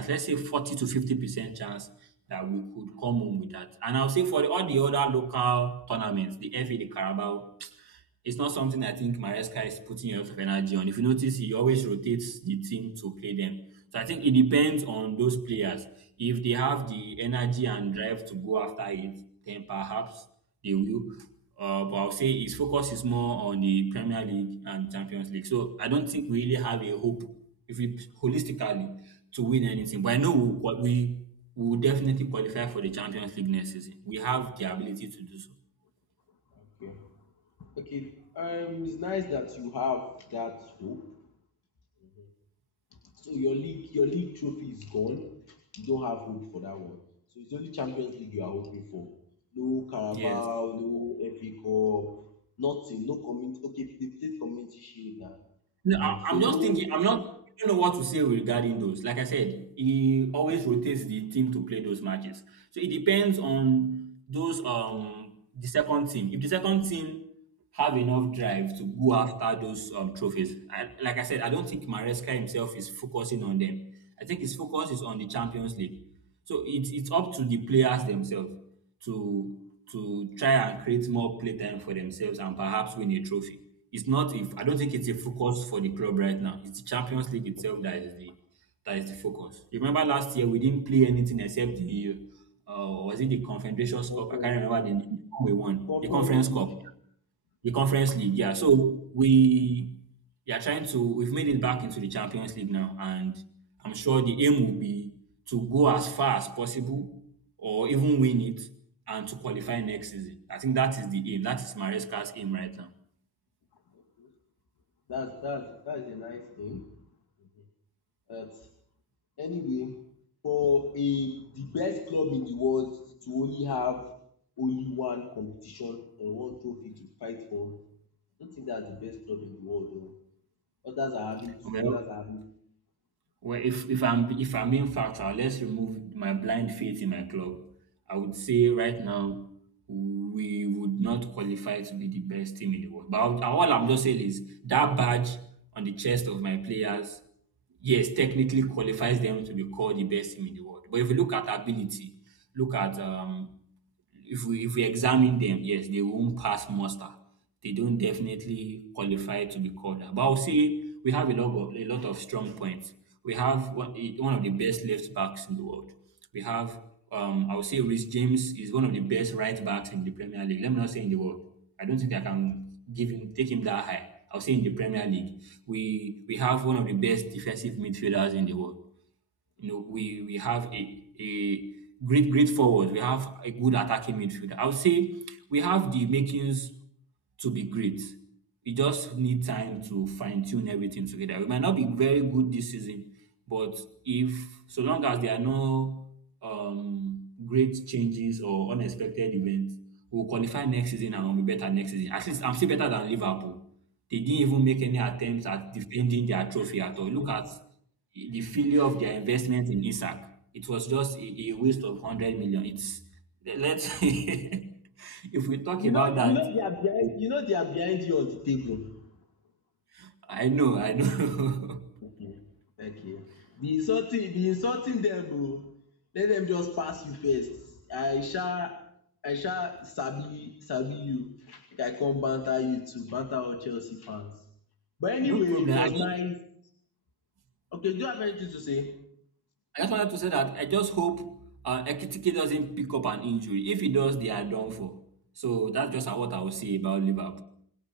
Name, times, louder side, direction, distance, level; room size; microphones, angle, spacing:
voice 1, 0.0-1.9 2.3-8.0 8.2-13.6 13.9-15.9 16.2-19.2 19.5-20.2 20.6-21.2 21.6-27.3 27.7-29.0 29.3-31.2 31.6-35.5 50.1-50.4 55.8-57.2 57.6-67.2 67.7-73.8 74.2-75.9 76.5-78.6 79.0-79.6 79.9-83.6 83.9-88.3 88.9-92.2 92.7-95.0 95.3-96.7 97.6-99.9 100.5-103.4 103.8-105.1 105.5-107.1 107.6-108.7 109.1-112.9 131.6-132.0 133.4-137.6 138.1-139.5 139.9-145.4 145.7-147.2 147.8-152.1 152.5-153.5 154.2-157.2 157.6-162.9 163.2-165.9 166.3-166.8 167.1-171.4 171.8-178.8 179.6-181.6 182.0-186.7 187.4-188.1 188.7-193.1 193.5-196.0 196.4-199.8 200.1-203.6 204.1-207.6 208.2-210.3 210.5-213.0 213.4-214.7 215.0-216.4 217.0-217.1 219.9-221.9 235.2-236.1 239.7-241.3 241.6-245.0 245.4-247.4, right 6 dB, 85° right, 2.1 m, -28 dB
voice 2, 37.8-38.1 38.3-41.0 43.2-47.0 47.4-49.1 49.5-52.1 52.6-55.4 56.0-56.7 94.1-94.5 95.9-96.6 98.4-98.5 114.2-114.3 115.1-116.8 118.3-118.7 119.4-120.0 120.4-124.1 124.6-127.8 128.4-130.1 130.8-132.4 207.2-207.3 215.8-218.9 222.0-222.4 222.8-225.6 226.1-228.8 229.2-234.3 235.0-236.4 237.7-238.9, left 5 dB, 85° left, 2.4 m, -31 dB
26.5 x 23.0 x 6.0 m
wide cardioid pair, 125°, 37 cm